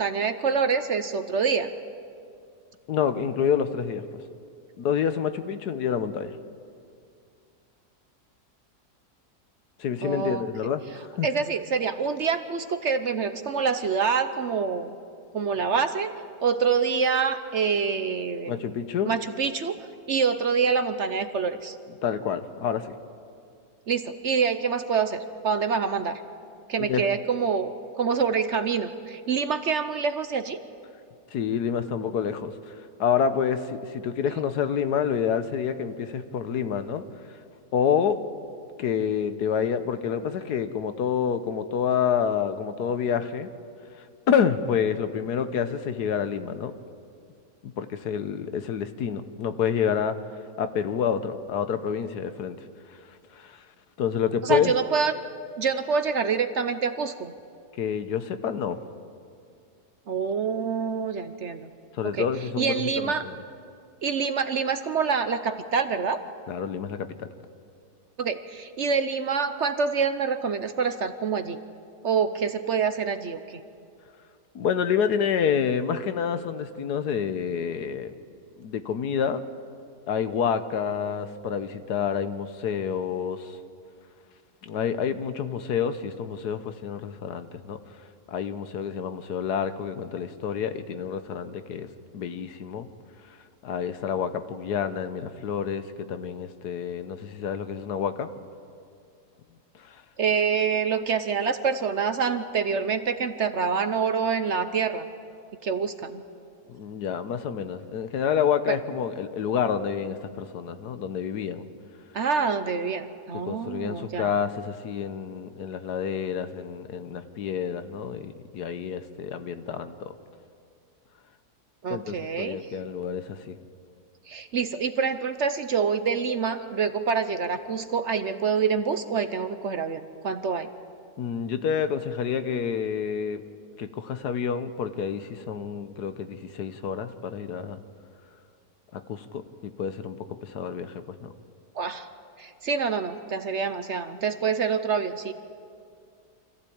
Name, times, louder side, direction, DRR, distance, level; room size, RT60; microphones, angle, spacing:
voice 1, 0.0-1.7 10.0-10.4 11.2-14.9 15.3-16.1 16.4-18.6 19.0-19.8 20.1-21.8 23.9-26.2 26.7-30.6 54.4-55.1 55.6-57.3 60.1-61.7 62.0-62.3 62.6-63.2 64.0-66.2 68.2-71.6 72.0-73.6 100.2-105.1 105.6-106.2 108.7-108.8 112.1-114.3 121.8-122.6 124.3-130.7 141.7-142.1 142.4-145.3, right 6 dB, 55° right, 10 dB, 0.9 m, -26 dB
voice 2, 2.9-4.0 4.8-6.4 9.8-11.3 18.5-19.1 22.0-22.9 26.9-27.0 31.3-37.0 37.7-38.2 38.8-43.5 44.0-46.7 47.6-50.2 50.6-52.6 52.9-53.0 53.3-53.6 54.0-54.7 57.8-58.8 61.9-63.3 66.5-67.3 74.5-78.1 78.6-79.4 80.1-83.6 84.6-87.8 88.3-91.9 92.1-92.9 93.6-98.3 99.8-100.0 106.7-111.7 113.3-120.1 121.9-123.6 131.2-133.4 133.8-137.8 138.9-141.3, left 7 dB, 80° left, 10 dB, 1.5 m, -28 dB
25.0 x 15.0 x 8.6 m, 2.4 s
omnidirectional pair, 1.7 m